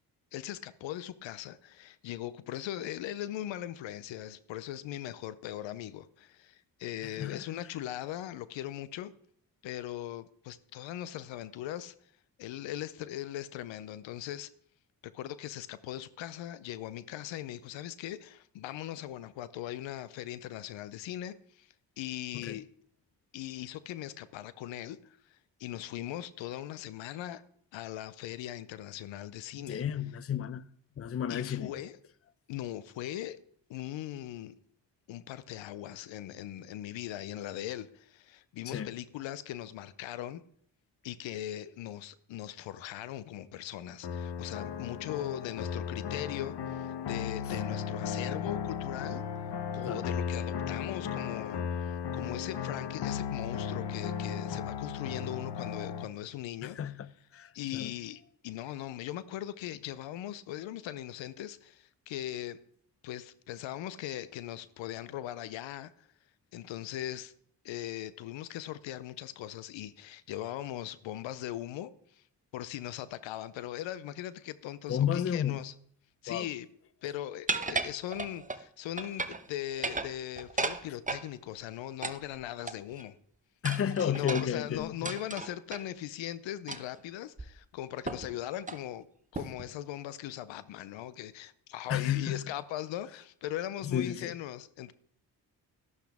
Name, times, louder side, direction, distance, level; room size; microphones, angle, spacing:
voice 1, 0.3-9.1 9.6-11.9 12.4-14.5 15.0-21.7 22.0-22.7 23.3-27.4 27.7-29.8 31.3-32.0 32.5-33.4 33.7-34.5 35.1-40.4 41.0-49.2 49.7-56.8 57.5-62.6 63.0-66.1 66.5-67.3 67.6-72.2 72.5-75.7 76.2-76.7 77.0-83.2 84.0-89.1 89.3-94.9, left 12 dB, 80° left, 0.7 m, -40 dB
voice 2, 29.6-30.6 31.0-31.7 38.7-38.9 47.5-47.6 49.9-50.0 56.6-57.9 74.9-75.6 76.3-76.5 83.6-85.2 91.9-92.4 93.8-94.3, left 9 dB, 30° left, 0.6 m, -32 dB
sound 1, 44.0-56.0, left 7 dB, 60° left, 1.0 m, -35 dB
sound 2, 77.5-78.6 79.0-79.5 79.7-81.3 82.0-83.0 83.6-85.8 86.7-87.0 87.4-87.5 88.1-88.3 88.6-88.8 89.3-89.7, right 3 dB, 15° right, 0.9 m, -35 dB
12.5 x 11.5 x 3.5 m
hypercardioid pair, 40°, 45 cm